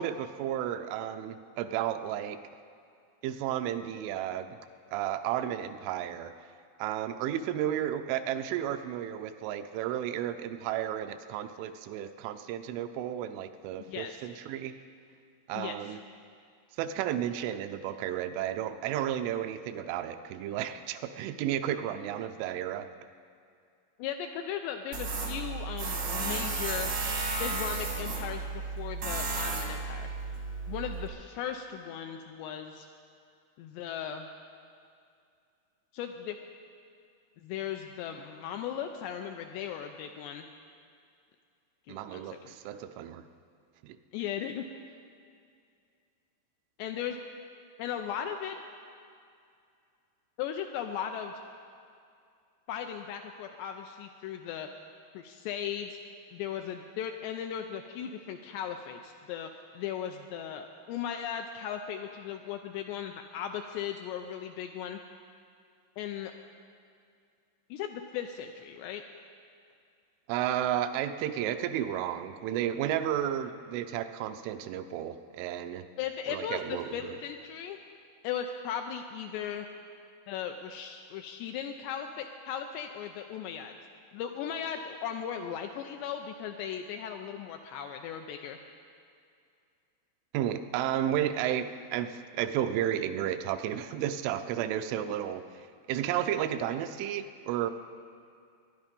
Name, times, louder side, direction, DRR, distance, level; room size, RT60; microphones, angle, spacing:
voice 1, 0.0-2.4 3.2-4.6 4.9-6.3 6.8-14.7 15.5-16.0 16.8-22.9 41.9-43.2 43.8-44.0 70.3-75.9 76.3-77.2 90.3-95.6 95.9-97.7, right 11 dB, 85° right, 9 dB, 3.1 m, -32 dB
voice 2, 24.0-26.9 27.4-28.4 28.8-30.1 30.7-32.9 33.6-34.3 35.9-36.4 37.4-40.5 41.9-42.5 44.1-44.6 46.8-47.2 47.8-48.6 50.4-51.3 52.7-54.7 55.1-56.0 56.3-59.5 59.7-65.0 66.0-66.3 67.7-69.0 76.0-77.8 78.2-79.7 80.3-83.7 84.1-88.6, left 9 dB, 85° left, 5 dB, 2.5 m, -37 dB
Tools, 24.9-31.1, right 3 dB, 60° right, 1.1 m, -33 dB
22.5 x 10.5 x 5.2 m, 2.3 s
omnidirectional pair, 5.5 m